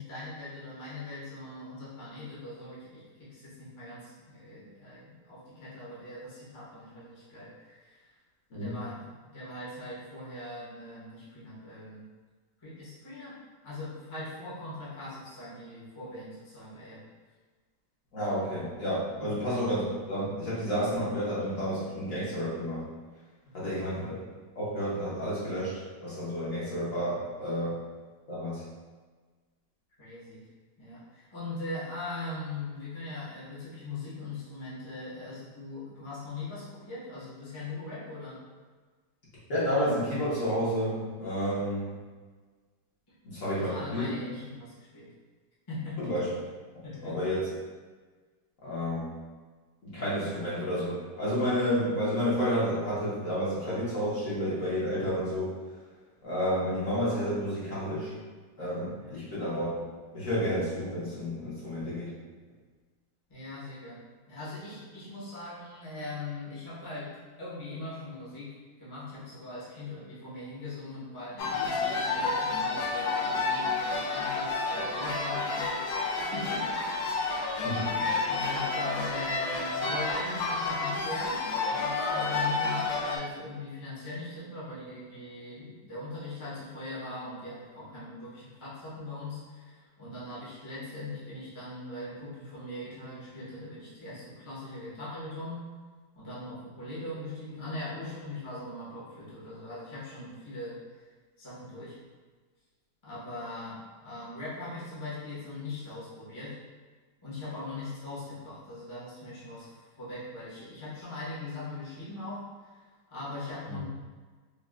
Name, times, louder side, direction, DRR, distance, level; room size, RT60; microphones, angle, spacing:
voice 1, 0.0-3.0 3.3-8.1 8.5-12.0 12.6-13.4 13.6-17.0 19.1-19.3 23.6-23.8 30.0-30.4 30.8-38.4 43.6-45.1 45.7-46.0 46.8-47.2 59.0-59.1 63.3-64.0 64.3-67.1 67.4-76.7 77.2-77.7 78.0-95.6 96.1-101.1 101.4-102.0 103.0-106.6 107.2-112.8 113.1-113.9, left 2 dB, 20° left, -9 dB, 0.9 m, -40 dB
voice 2, 18.1-22.8 23.5-24.2 24.5-27.8 28.3-28.6 39.5-41.9 43.2-44.1 46.0-46.3 47.0-47.5 48.6-49.1 49.8-55.6 56.2-58.1 58.6-59.7 60.1-62.1 77.6-77.9 113.7-113.8, equal, 50° left, -10 dB, 1.3 m, -30 dB
sound 1, 71.4-83.2, left 3 dB, 70° left, 1.1 m, -30 dB
5.2 x 2.3 x 2.4 m, 1.4 s
omnidirectional pair, 1.9 m